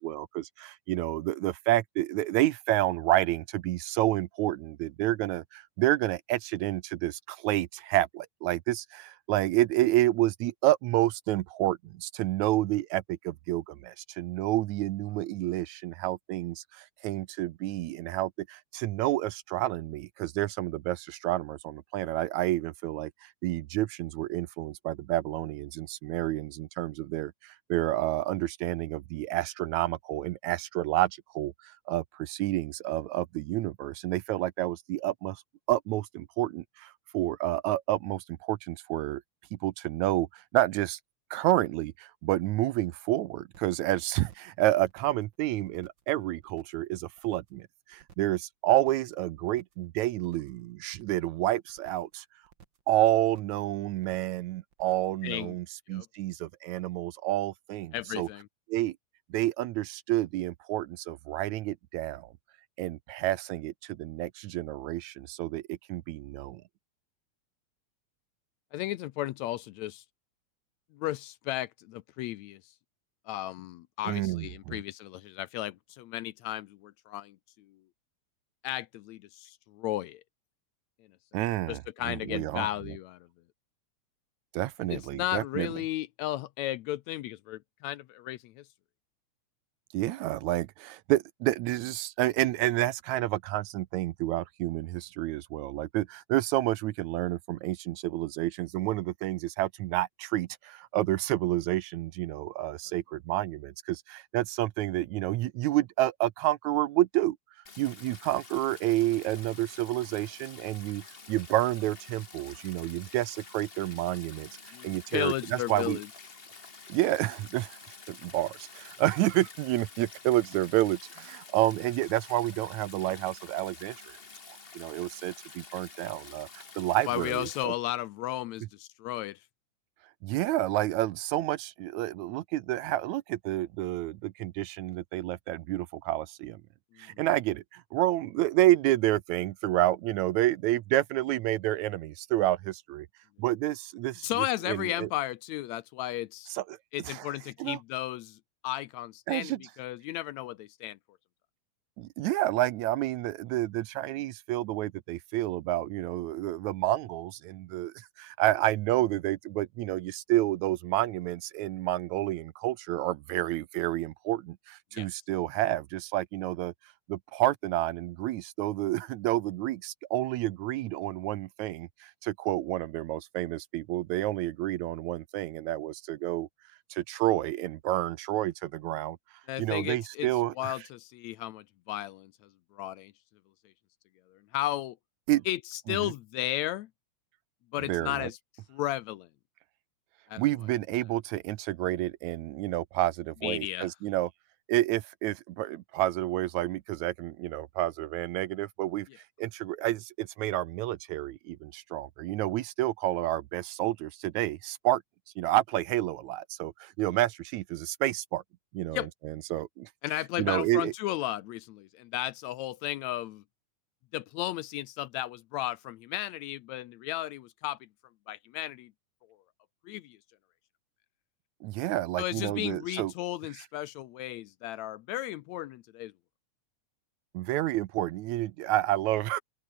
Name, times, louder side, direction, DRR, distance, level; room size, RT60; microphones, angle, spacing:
voice 1, 0.0-35.4 35.7-39.2 39.5-41.0 41.3-52.3 52.9-58.3 58.7-59.0 59.3-62.3 62.8-66.6 74.0-74.8 81.3-82.7 84.5-85.7 89.9-107.4 107.8-116.0 116.9-117.8 118.1-124.2 124.7-127.7 130.2-136.6 137.0-143.1 143.4-145.1 146.5-146.8 147.0-147.3 147.6-147.8 149.3-149.6 152.0-166.7 167.1-176.5 176.9-179.2 179.6-180.9 185.3-185.4 185.9-186.1 187.9-188.3 190.4-194.3 194.7-199.1 199.4-205.0 205.4-208.4 208.7-209.9 210.4-210.9 221.6-223.1 223.6-223.7 227.3-229.4, right 16 dB, 75° right, 1.9 m, -29 dB
sound 1, 43.5-43.8 44.1-44.6 44.9-45.3 45.6-46.1 46.4-46.9 47.2-47.6 47.9-48.4 48.7-49.1 49.4-49.9 50.2-50.6 50.9-51.4 51.7-52.1 52.4-52.9 53.2-53.6 53.9-54.4 54.7-55.2, right 7 dB, 45° right, 2.1 m, -57 dB
voice 2, 55.2-55.6 55.9-56.0 57.9-58.5 68.7-70.0 71.0-72.6 73.3-77.3 78.6-80.2 81.7-83.2 84.9-88.6 114.7-116.1 127.1-129.4 144.2-146.5 146.9-148.4 148.6-151.0 165.0-165.1 179.5-180.3 180.6-182.3 182.7-183.1 184.5-184.9 185.5-186.9 187.7-188.4 188.7-189.3 190.3-190.4 193.4-193.9 208.9-209.1 210.0-213.4 214.1-217.8 218.3-218.9 219.9-220.2 222.2-226.1, left 14 dB, 75° left, 1.8 m, -34 dB
Stream, 107.6-127.6, left 4 dB, 30° left, 1.2 m, -49 dB
open air
omnidirectional pair, 3.6 m